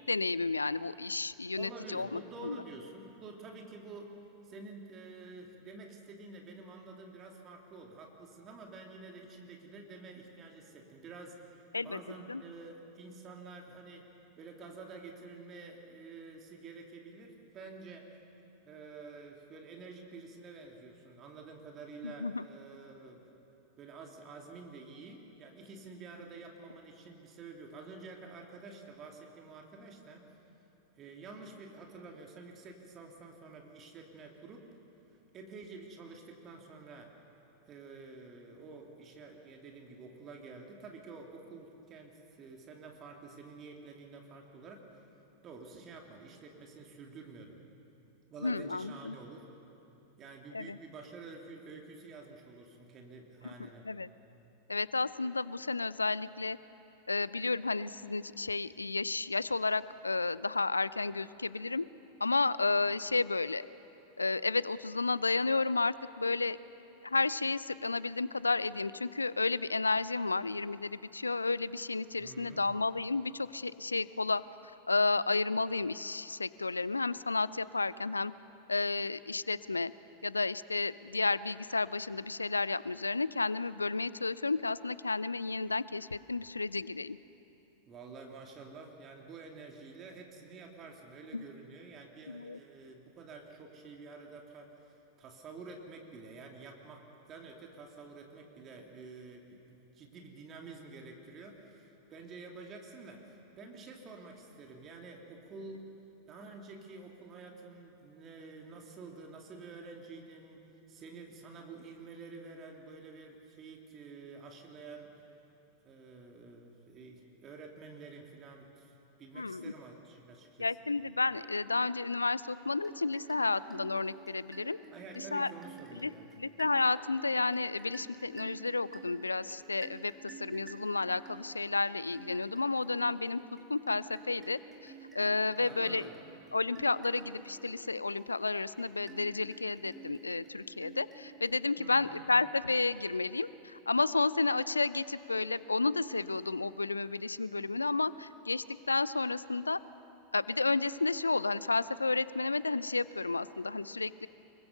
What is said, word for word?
deneyimim yani bu iş, yönetici olmak. Doğru diyorsun. Bu tabii ki bu senin e, demek istediğinle benim anladığım biraz farklı oldu. Haklısın ama ben yine de içindekileri deme ihtiyacı hissettim. Biraz evet, bazen e, insanlar hani böyle gaza da getirilmesi gerekebilir. Bence e, böyle enerjik birisine benziyorsun. Anladığım kadarıyla e, böyle az, azmin de iyi. Yani ikisini bir arada yapmaman için bir sebep yok. Az önce arkadaş da bahsettiğim o arkadaş da e, yanlış bir hatırlamıyorsam yüksek lisanstan sonra bir işletme kurup epeyce bir çalıştıktan sonra e, o işe dediğim gibi okula geldi. Tabii ki o okul kendisi senden farklı, senin niyetlediğinden farklı olarak doğrusu şey yapmadı, işletmesini sürdürmüyordu. Valla bence şahane olur. Yani bir, evet. büyük bir başarı öykü, öyküsü yazmış olursun kendi hanene. Evet. Evet, aslında bu sene özellikle e, biliyorum hani sizin şey yaş yaş olarak e, daha erken gözükebilirim ama e, şey böyle e, evet otuzlarına dayanıyorum artık, böyle her şeyi sırtlanabildiğim kadar edeyim. Çünkü öyle bir enerjim var, yirmileri bitiyor, öyle bir şeyin içerisinde hmm. dalmalıyım. Birçok şey, şey kola e, ayırmalıyım iş sektörlerimi. Hem sanat yaparken hem e, işletme ya da işte diğer bilgisayar başında bir şeyler yapma üzerine kendimi bölmeye çalışıyorum ki aslında kendimi yeniden keşfettiğim bir sürece gireyim. Vallahi maşallah, yani bu enerjiyle hepsini yaparsın, öyle görünüyor. Yani bir, e, bu kadar çok şeyi bir arada ta, tasavvur etmek bile, yani yapmaktan öte tasavvur etmek bile e, ciddi bir dinamizm gerektiriyor. Bence yapacaksın da. Ben bir şey sormak isterim. Yani okul, daha önceki okul hayatın e, nasıldı, nasıl bir öğrenciydin? Seni, sana bu ivmeleri veren, böyle bir şeyi e, aşılayan e, e, öğretmenlerin falan bilmek hmm. isterim açıkçası. Ya şimdi ben e, daha önce üniversite okumadığım için lise hayatından örnek verebilirim. Hayır, lise, tabii ki onu sorayım. Lise hayatımda yani bilişim teknolojileri okudum. Biraz işte web tasarım, yazılımla alakalı şeylerle ilgileniyordum ama o dönem benim tutkum felsefeydi. Ee, ve Aa. böyle olimpiyatlara gidip işte lise olimpiyatlar arasında böyle derecelik elde ettim e, Türkiye'de. Ve dedim ki ben felsefeye girmeliyim. Ama son sene açığa geçip böyle, onu da seviyordum o bölümü, bilişim bölümünü, ama geçtikten sonrasında bir de öncesinde şey oldu, hani felsefe öğretmenime de hani şey yapıyorum aslında, hani sürekli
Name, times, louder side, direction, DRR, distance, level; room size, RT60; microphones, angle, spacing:
voice 1, 0.1-2.6 11.7-12.0 12.3-12.4 22.0-22.4 48.4-49.2 50.5-50.8 53.4-53.5 53.8-54.1 54.7-56.6 57.1-61.9 62.2-63.7 64.2-66.6 67.0-74.4 74.9-78.3 78.7-79.9 80.2-87.2 91.3-91.5 92.3-92.6 119.3-119.7 120.6-124.8 125.2-125.5 125.9-133.4 133.7-136.1 136.5-149.8 150.3-154.3, left 3 dB, 80° left, 19 dB, 0.5 m, -32 dB
voice 2, 1.6-4.1 4.4-14.1 14.4-18.1 18.6-23.2 23.8-30.3 31.0-34.7 35.3-37.1 37.7-45.0 45.4-47.6 48.3-49.5 50.2-53.9 72.2-72.6 87.9-105.9 106.3-115.1 115.8-120.7 124.9-126.3 135.6-136.2 141.8-142.1, right 3 dB, 30° right, 1 dB, 2.7 m, -49 dB
sound 1, 122.8-142.0, right 6 dB, 10° right, 3.9 m, -53 dB
25.0 x 23.5 x 6.7 m, 3.0 s
figure-of-eight pair, 90°, 0 cm